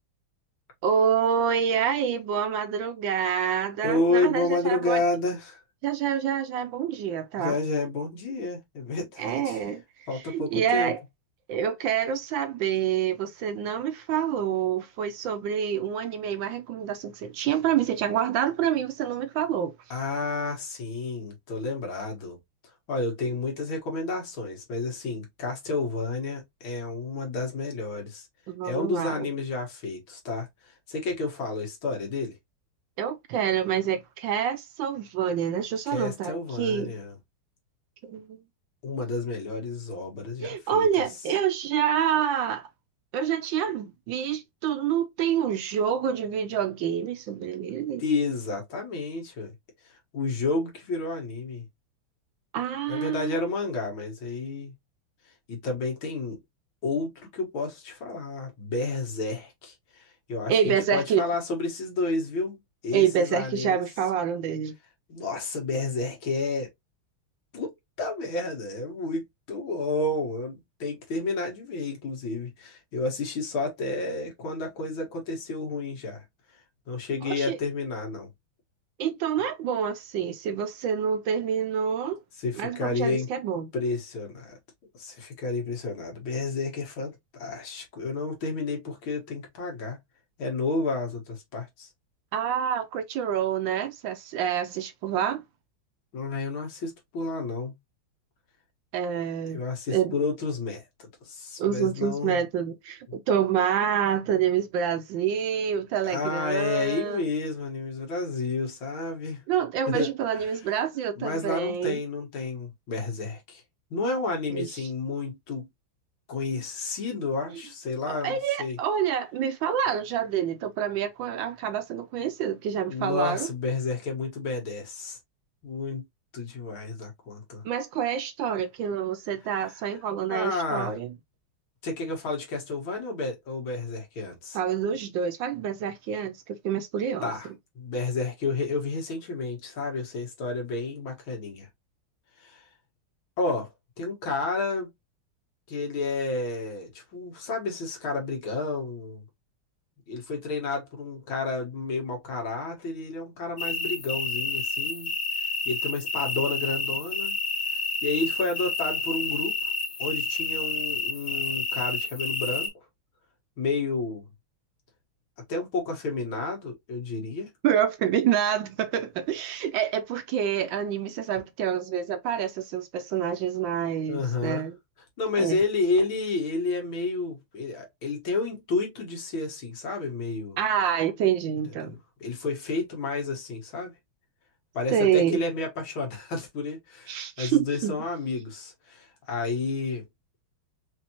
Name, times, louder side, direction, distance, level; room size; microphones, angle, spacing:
voice 1, 0.8-5.0 5.8-7.6 9.2-9.8 10.1-11.0 11.5-19.7 28.5-29.3 33.0-36.9 38.0-38.4 40.4-42.7 43.1-48.0 52.5-53.4 60.5-61.2 62.9-64.7 77.2-77.6 79.0-82.2 82.6-83.7 92.3-95.4 98.9-99.6 99.9-100.2 101.6-107.2 109.5-112.0 114.5-114.7 117.5-117.6 118.1-123.5 127.6-131.1 134.5-137.3 167.6-174.7 175.4-175.6 180.6-182.0 184.9-185.4 187.1-188.0, right 8 dB, 75° right, 1.2 m, -27 dB
voice 2, 3.8-5.6 7.4-9.7 10.1-10.9 19.9-22.4 22.9-28.3 28.6-32.4 35.9-37.1 38.8-40.8 48.0-49.5 49.8-51.7 52.9-54.7 55.5-56.4 56.8-62.6 62.8-63.8 65.1-66.7 67.5-76.2 76.9-78.3 82.4-83.3 83.7-84.6 84.9-90.0 90.4-91.9 96.1-97.7 99.5-102.4 103.1-103.2 106.0-109.4 109.9-110.6 111.2-113.6 113.9-115.7 116.3-118.8 122.9-125.2 125.6-126.0 126.3-127.6 130.3-131.0 131.8-134.6 137.2-137.5 137.8-141.7 142.4-142.6 143.4-143.7 144.0-144.9 145.7-149.2 150.1-155.1 155.4-157.4 157.7-159.7 160.0-162.7 163.6-164.3 165.5-167.5 174.1-174.7 175.2-180.6 181.9-183.9 184.7-190.0, left 3 dB, 70° left, 2.3 m, -30 dB
sound 1, 153.6-162.7, left 3 dB, 40° left, 0.9 m, -29 dB
5.0 x 2.8 x 2.9 m
omnidirectional pair, 2.3 m